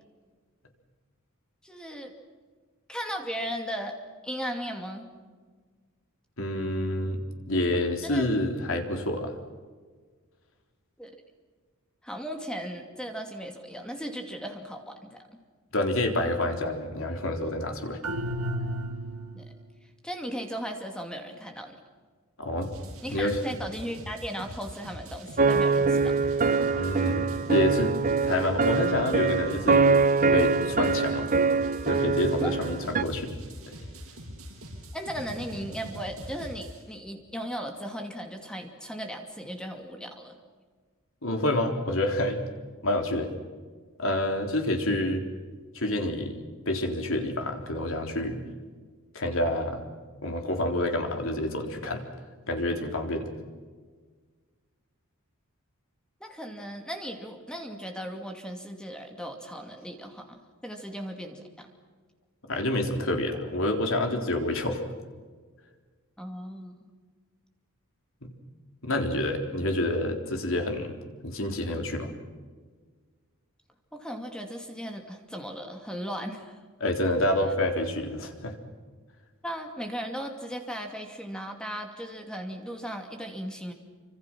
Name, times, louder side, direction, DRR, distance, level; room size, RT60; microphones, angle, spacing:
voice 1, 1.6-2.1 2.9-4.0 4.2-5.1 8.0-8.3 11.0-11.1 12.0-15.2 19.3-19.5 20.0-21.8 23.0-26.1 26.7-26.9 32.4-32.5 34.9-40.3 56.2-61.7 66.2-66.7 73.9-76.5 79.4-83.7, equal, 5° left, 4 dB, 2.5 m, -37 dB
voice 2, 6.4-9.3 15.7-18.0 22.4-22.7 23.1-23.4 26.7-27.9 28.2-29.9 30.3-31.3 31.9-33.3 41.2-42.4 42.8-43.3 44.0-45.2 45.7-46.3 46.7-48.4 49.1-49.8 50.2-52.0 52.5-53.3 62.5-64.8 68.2-68.3 68.8-71.0 71.2-72.1 76.8-78.5, left 1 dB, 65° left, 3 dB, 3.8 m, -28 dB
sound 1, 18.0-19.5, right 1 dB, 85° right, 1.8 m, -32 dB
sound 2, 22.6-36.8, equal, 70° right, 7.5 m, -43 dB
sound 3, 25.4-33.0, right 4 dB, 40° right, 0.8 m, -24 dB
28.0 x 26.0 x 6.2 m, 1.5 s
head